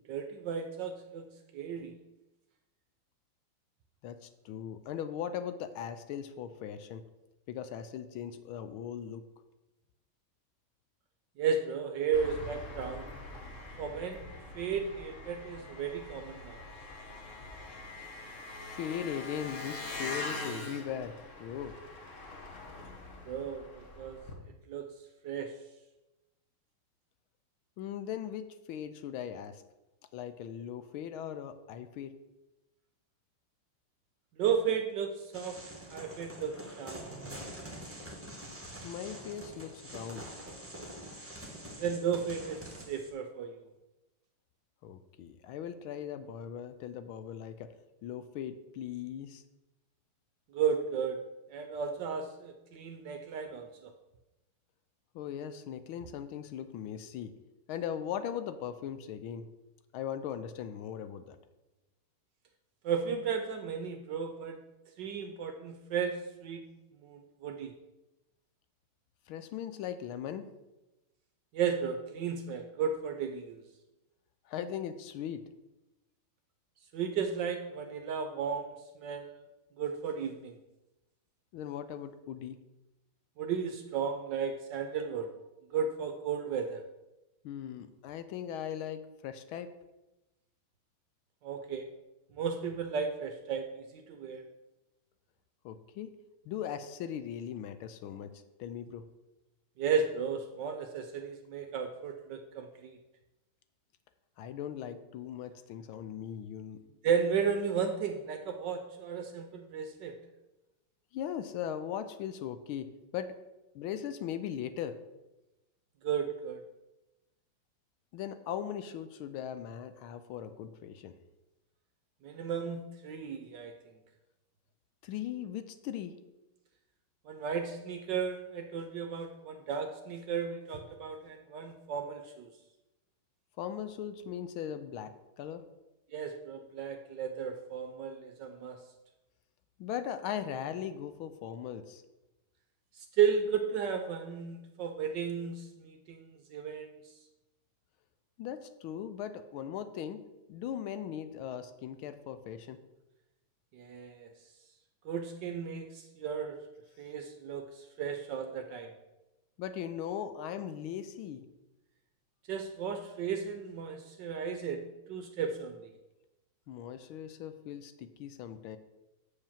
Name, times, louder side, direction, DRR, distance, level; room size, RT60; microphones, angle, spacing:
voice 1, 0.1-1.3 1.5-1.9 11.4-13.1 13.8-16.6 23.3-24.2 24.7-24.9 25.2-25.5 34.4-37.0 41.8-42.6 42.9-43.6 50.5-51.2 51.5-53.9 62.8-64.6 65.0-66.6 67.0-67.7 71.5-73.6 76.9-79.3 79.8-80.5 83.4-85.3 85.7-86.8 91.4-91.9 92.3-94.4 99.8-103.0 107.0-110.1 116.0-116.6 122.2-123.7 127.3-132.5 136.1-138.8 142.9-147.0 153.7-154.3 155.0-156.6 157.0-158.9 162.5-164.8 165.1-165.9, right 6 dB, 70° right, 6 dB, 1.1 m, -34 dB
voice 2, 4.0-7.0 7.5-9.3 18.7-21.8 27.8-29.6 30.1-32.1 38.8-40.3 44.8-47.7 48.0-49.4 55.1-57.3 57.7-59.5 59.9-61.4 69.3-70.5 74.5-75.5 81.5-82.6 87.4-89.7 95.6-96.1 96.4-99.1 104.4-106.8 111.1-113.4 113.7-115.0 118.1-121.2 125.0-126.2 133.6-135.6 139.8-142.0 148.4-150.2 150.5-152.8 159.6-161.5 166.7-168.8, left 9 dB, 75° left, 11 dB, 1.4 m, -39 dB
Engine, 12.1-24.3, left 2 dB, 45° left, 1.2 m, -43 dB
sound 1, 35.3-43.1, right 1 dB, 10° right, 0.8 m, -45 dB
7.4 x 4.8 x 7.2 m, 1.0 s
omnidirectional pair, 2.4 m